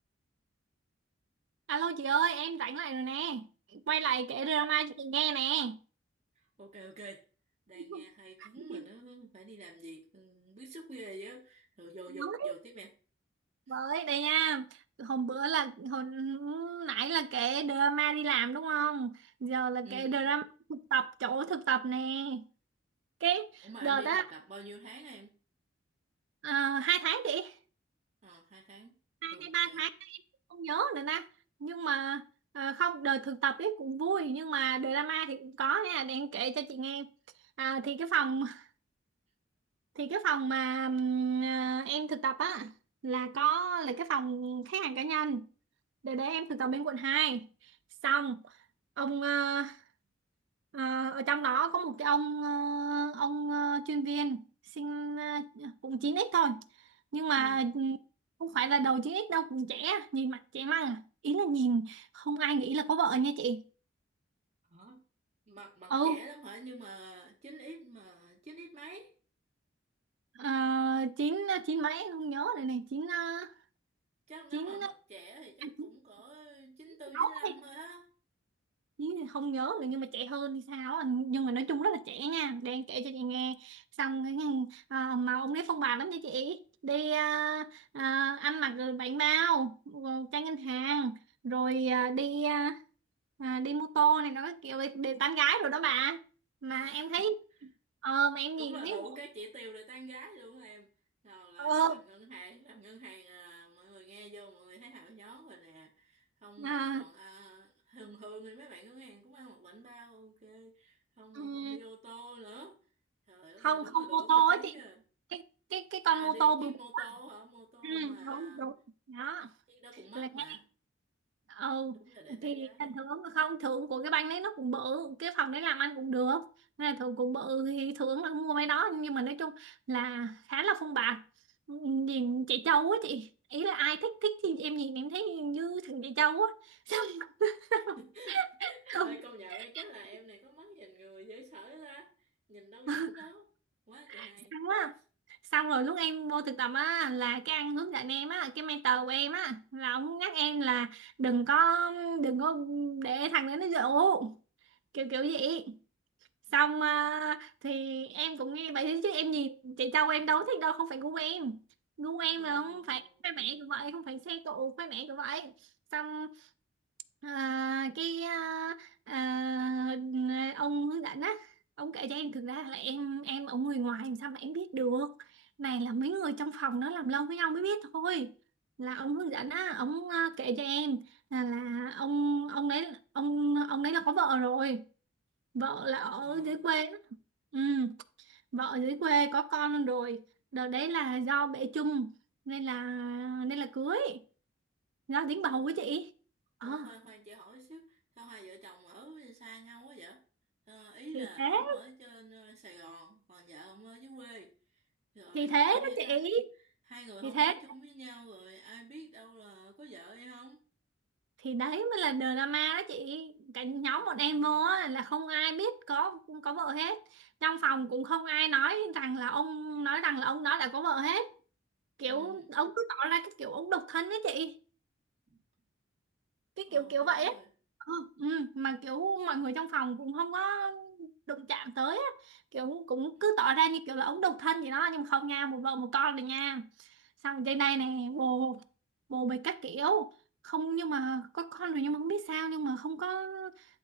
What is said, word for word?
Alo chị ơi, em rảnh lại rồi nè. Quay lại kể drama cho chị nghe nè. Ok ok, đang nghe hai tháng mà nó phải đi làm việc, ừ, bức xúc ghê á. Rồi vô vô vô tiếp em. Với đây nha. Hôm bữa là hồi nãy là kể drama đi làm đúng không? Giờ là kể Ừ. drama thực tập chỗ thực tập nè. Cái Ủa mà em đợt đi thực á, tập bao nhiêu tháng em? à, hai tháng chị, Ờ, hai tháng. hai hay ba Ok. tháng em không nhớ nữa nè. Nhưng mà à, không, đợt thực tập ấy cũng vui nhưng mà drama thì cũng có nha, để em kể cho chị nghe. À, thì cái phòng thì cái phòng mà ừm, à, em thực tập á là có là cái phòng khách hàng cá nhân, để đấy em thực tập bên quận hai. Xong ông ờ, ờ, ở trong đó có một cái ông ờ, ông ờ, chuyên viên sinh ờ, cũng chín x thôi, nhưng mà Ừ. ừm, không phải là đầu chín x đâu, cũng trẻ, nhìn mặt trẻ măng à. Ý là nhìn không ai nghĩ là có vợ nha chị. Hả? Mặt mặt trẻ Ừ. lắm hả? Nhưng mà chín ít mà chín ít mấy? uh, chín chín mấy em không nhớ rồi này, chín uh, Chắc nếu chín mà mặt trẻ thì chắc cũng cỡ chín tư chín sáu lăm thôi á. thì không nhớ nữa, nhưng mà trẻ hơn thì sao á. Nhưng mà nói chung rất là trẻ nha, đang kể cho chị nghe. Xong cái à, mà ông ấy phong bạt lắm nha chị, đi à, à, ăn mặc rồi bánh bao rồi tranh ngân hàng, rồi à, đi à, à, đi mô tô này, nó cái kiểu để, để tán gái rồi đó bà. Mà em thấy ờ mà em Đúng nhìn là thấy đủ các chỉ tiêu để tán gái luôn á em. Nào là ờ làm ngân hàng, làm ngân hàng là mọi người nghe vô mọi người thấy hào nhón rồi nè. Không rồi à, còn à, thường thường thì mấy bạn ngân hàng cũng ăn một bánh bao ok. Không rồi còn đi ừm, ô tô nữa. Trời ơi không đúng không là mô đủ tô vị á trí chị, rồi. cái cái cái con À mô đi tô bự. chiếc mô tô hả? Mô Ừ, tô mà đúng đúng đó. chiếc đó cũng Là mắc mà. ừ Đúng là để tán thì gái. thưởng không, thưởng của cái banh đấy nó cũng bự, cái phòng đấy làm ăn cũng được, nên là thưởng cũng bự thì thưởng là mua mấy đó. Nhưng mà nói chung là khá là phong bạt, nhìn chạy trâu á chị, ý là ai thích thích thì em nhìn em thấy như thằng chạy trâu á. Xong Ơi không, công nhận em chắc là em này có mắt nhìn người dễ sợ ra. Nhìn đâu giống đâu. Quá trời hay. xong á, xong rồi lúc em vô thực tập á là cái anh hướng dẫn em á, cái mentor của em á, là ông nhắc em là đừng có đừng có để thằng đấy nó dụ, kiểu kiểu vậy. Xong à, thì em cũng nghe vậy chứ em nhìn chị Châu em đâu thích đâu, không phải gu em. Gu em là không phải Ừ. khoe mẽ như vậy, không phải xe cộ khoe mẽ như vậy. Xong à, cái à, à, ông hướng dẫn á, ông kể cho em thực ra là em em ở người ngoài làm sao mà em biết được, này là mấy người trong phòng nó làm lâu với nhau mới biết thôi. Là ông hướng dẫn á, ông à, kể cho em là, là ông ông đấy ông ông đấy là có vợ rồi, vợ là Ờ. ở dưới quê á. Ừ, vợ ở dưới quê có con luôn rồi. Đợt đấy là do bể chung nên là nên là cưới, do dính bầu với chị. Ờ Ủa khoan khoan chị hỏi xíu, sao hai vợ chồng ở xa nhau quá vậy? Ờ, ý thì là thế ổng ở trên ờ, Sài Gòn, còn vợ ông ở dưới quê. thì Rồi thế đó vậy chị, hai, hai người thì không ở thế chung với nhau rồi ai biết đâu là có vợ hay không? thì đấy mới là drama đó chị. Cả nhóm bọn em vô á, là không ai biết có có vợ hết, trong phòng cũng không ai nói rằng là ông nói rằng là ông đó đã có vợ hết, kiểu Ừ. ông cứ tỏ ra cái kiểu ông độc thân đấy chị, cái kiểu Ờ kiểu vậy á. hiểu rồi. Ừ, ừ, mà kiểu mọi người trong phòng cũng không có đụng chạm tới á, kiểu cũng cứ tỏ ra như kiểu là ông độc thân gì đó, nhưng mà không nha, một vợ một con rồi nha. Xong trên đây này bồ bồ bịch các kiểu, không, nhưng mà có con rồi nhưng mà không biết sao, nhưng mà không có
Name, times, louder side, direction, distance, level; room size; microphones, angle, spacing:
voice 1, 1.7-3.5 3.7-5.8 7.8-8.0 8.6-8.8 12.2-12.5 13.7-14.7 15.0-22.4 23.2-24.2 26.4-27.5 29.2-30.2 30.5-31.3 31.6-32.3 32.5-37.1 37.6-38.6 40.0-42.7 43.0-45.5 46.0-47.5 48.0-48.4 49.0-49.8 50.7-54.4 54.8-56.6 57.1-58.0 58.4-63.6 65.9-66.2 70.4-73.5 74.5-74.9 75.6-75.9 77.1-77.5 79.0-91.2 91.4-92.8 93.4-96.2 96.6-97.4 98.0-99.0 101.6-102.0 106.6-107.0 111.4-111.8 113.6-114.7 115.3-115.4 115.7-117.0 117.8-118.7 119.1-119.5 120.2-120.4 121.5-122.0 122.3-126.4 126.8-131.2 131.7-136.6 136.9-138.0 138.3-139.2 142.9-143.1 144.1-144.9 145.5-154.3 154.9-155.8 156.5-161.6 162.0-165.5 165.9-166.3 167.2-171.5 171.8-175.2 175.6-178.3 178.8-181.0 181.3-184.8 185.5-187.0 187.5-188.0 188.5-190.2 190.5-192.1 192.5-194.2 195.1-196.1 196.6-196.9 201.1-201.8 205.3-206.5 207.2-207.5 211.4-221.3 222.0-224.5 226.6-227.3 227.9-236.7 237.2-238.6 239.1-240.1 240.4-243.5, right 6 dB, 75° right, 0.4 m, -31 dB
voice 2, 6.4-7.2 7.7-12.9 13.7-13.8 19.8-20.3 23.6-25.3 28.2-29.0 29.3-29.9 57.3-57.7 64.7-65.0 65.5-69.1 74.3-78.1 96.7-97.3 98.1-98.2 98.6-100.9 101.2-112.8 113.3-115.0 116.1-118.7 119.7-120.7 122.0-122.9 138.0-142.1 142.5-143.4 143.9-144.6 156.5-156.6 162.4-163.3 186.2-186.6 195.5-195.7 196.6-200.2 200.7-204.8 205.1-206.2 206.9-210.6 214.0-214.8 222.1-222.5 225.3-225.4 226.7-227.5, right 3 dB, 35° right, 0.7 m, -50 dB
11.0 x 3.7 x 2.4 m
head